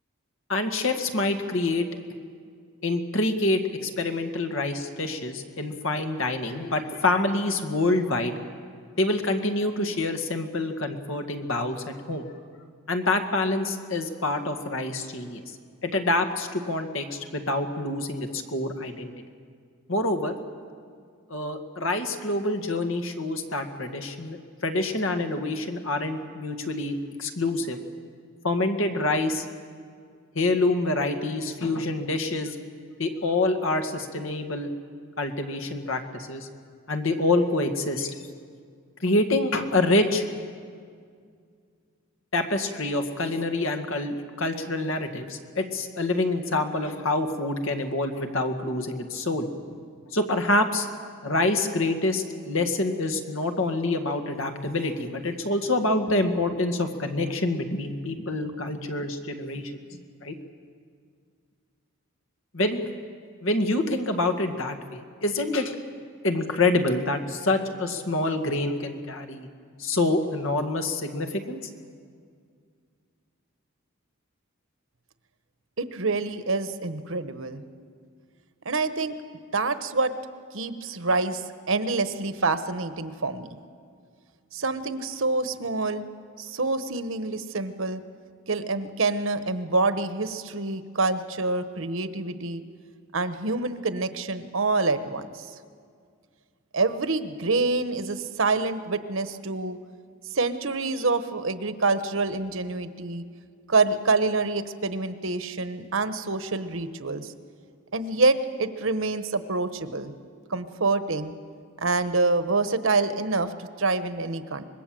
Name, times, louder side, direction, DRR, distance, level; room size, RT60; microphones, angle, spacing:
voice 1, 0.5-2.0 2.8-8.3 9.0-12.3 12.9-15.4 15.8-19.1 19.9-20.4 21.3-27.8 28.4-29.5 30.4-32.6 33.0-34.7 35.2-36.5 36.9-38.2 39.0-40.2 42.3-49.8 50.1-50.9 51.2-59.7 60.2-60.3 62.5-62.9 63.4-65.8 66.2-69.5 69.8-71.6, left 2 dB, 70° left, 7 dB, 1.9 m, -26 dB
voice 2, 75.8-77.6 78.6-79.2 79.5-80.1 80.5-83.6 84.5-86.0 86.4-88.0 88.5-92.6 93.1-95.5 96.7-99.8 100.3-103.2 103.7-107.3 107.9-110.1 110.5-111.3 111.8-114.6, right 3 dB, 70° right, 10 dB, 1.1 m, -26 dB
25.5 x 21.0 x 7.7 m, 2.1 s
head